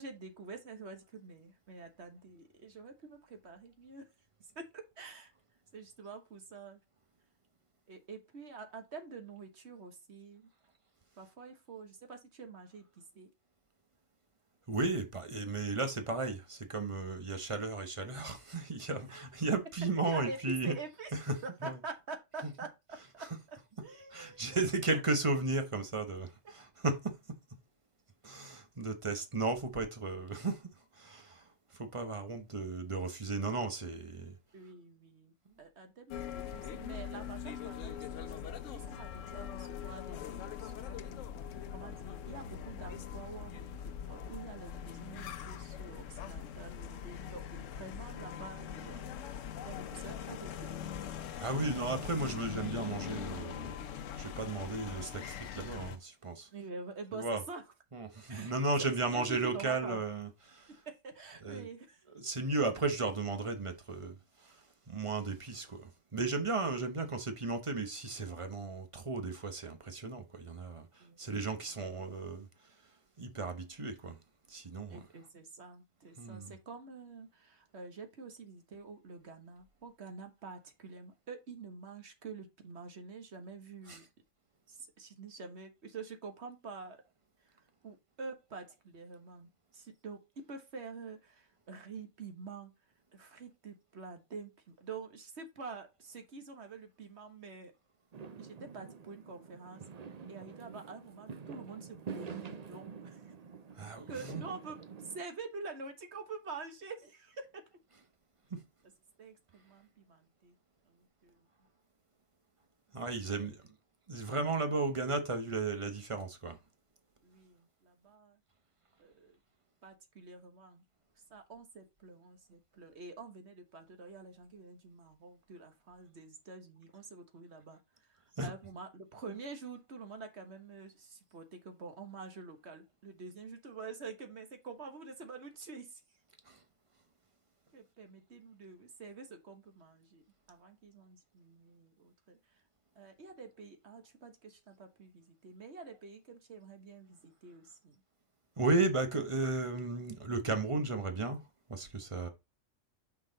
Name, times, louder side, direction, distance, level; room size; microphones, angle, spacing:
voice 1, 0.0-4.0 4.5-5.3 5.7-6.8 7.9-10.5 11.2-13.3 18.9-19.2 20.0-21.1 21.4-23.3 23.8-24.4 34.5-38.4 38.7-41.3 41.7-49.1 49.6-50.9 56.5-57.6 58.3-58.5 58.8-60.0 60.7-62.0 71.0-71.7 74.9-84.1 84.7-87.0 87.4-87.6 87.8-92.7 93.1-97.7 98.4-99.8 100.3-103.2 104.1-104.8 105.0-107.5 109.2-110.5 110.9-111.5 113.1-113.5 117.2-118.4 119.0-119.4 119.8-120.8 121.3-128.1 128.4-136.0 137.7-142.6 142.9-148.0, right 4 dB, 60° right, 1.5 m, -47 dB
voice 2, 14.7-20.8 21.1-21.8 22.4-22.5 22.9-23.4 24.1-27.1 28.2-31.4 31.7-34.4 51.4-53.7 54.2-56.5 57.1-57.4 57.9-60.8 61.4-61.7 62.1-72.5 73.2-74.2 74.5-75.1 76.2-76.5 83.8-84.1 103.7-104.4 108.5-108.6 112.9-113.6 114.1-116.6 128.4-128.5 129.3-129.4 136.5-136.6 148.6-151.4 151.7-152.3, right 3 dB, 25° right, 1.1 m, -35 dB
sound 1, 36.1-56.0, left 9 dB, 90° left, 1.0 m, -42 dB
Fireworks, 98.1-105.2, right 6 dB, 45° right, 0.6 m, -47 dB
6.0 x 4.7 x 3.9 m
omnidirectional pair, 1.3 m